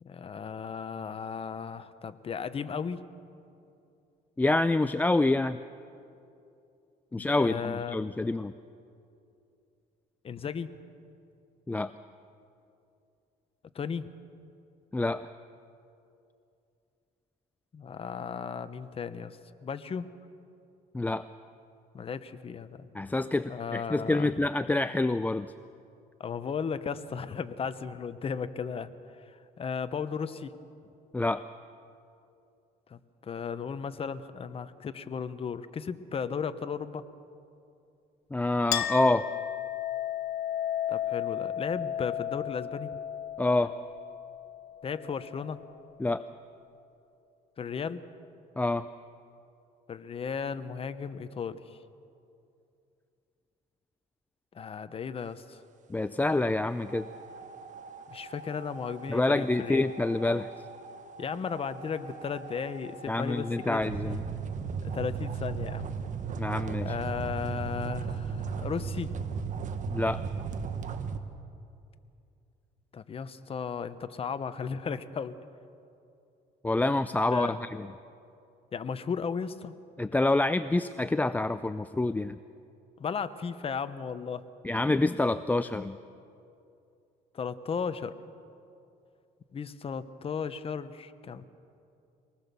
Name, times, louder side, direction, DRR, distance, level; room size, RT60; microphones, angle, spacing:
voice 1, 0.0-3.0 7.1-8.0 10.2-10.7 13.7-14.1 17.7-19.4 19.6-20.1 21.9-22.9 23.5-24.5 26.2-28.9 29.2-30.5 32.9-37.0 40.9-42.9 44.8-45.6 47.6-48.0 49.9-51.8 54.5-55.6 58.1-59.9 61.2-63.8 64.8-65.9 66.8-69.1 72.9-75.4 77.3-77.6 78.7-79.7 83.0-84.5 87.3-88.2 89.5-91.5, left 6 dB, 35° left, 11 dB, 1.0 m, -35 dB
voice 2, 4.4-5.6 7.1-8.5 11.7-11.9 14.9-15.3 20.9-21.3 22.9-25.5 31.1-31.5 38.3-39.3 43.4-43.7 46.0-46.2 48.6-48.9 55.9-57.1 59.1-60.5 63.1-64.2 66.4-67.0 69.9-70.2 76.6-77.9 80.0-82.4 84.6-86.0, left 2 dB, 10° left, 12 dB, 0.4 m, -27 dB
Chink clink, 38.7-45.8, left 10 dB, 70° left, 0.9 m, -34 dB
sound 1, 56.8-71.2, right 6 dB, 45° right, 1.4 m, -37 dB
23.5 x 19.0 x 6.9 m, 2.6 s
cardioid pair, 110°, 17 cm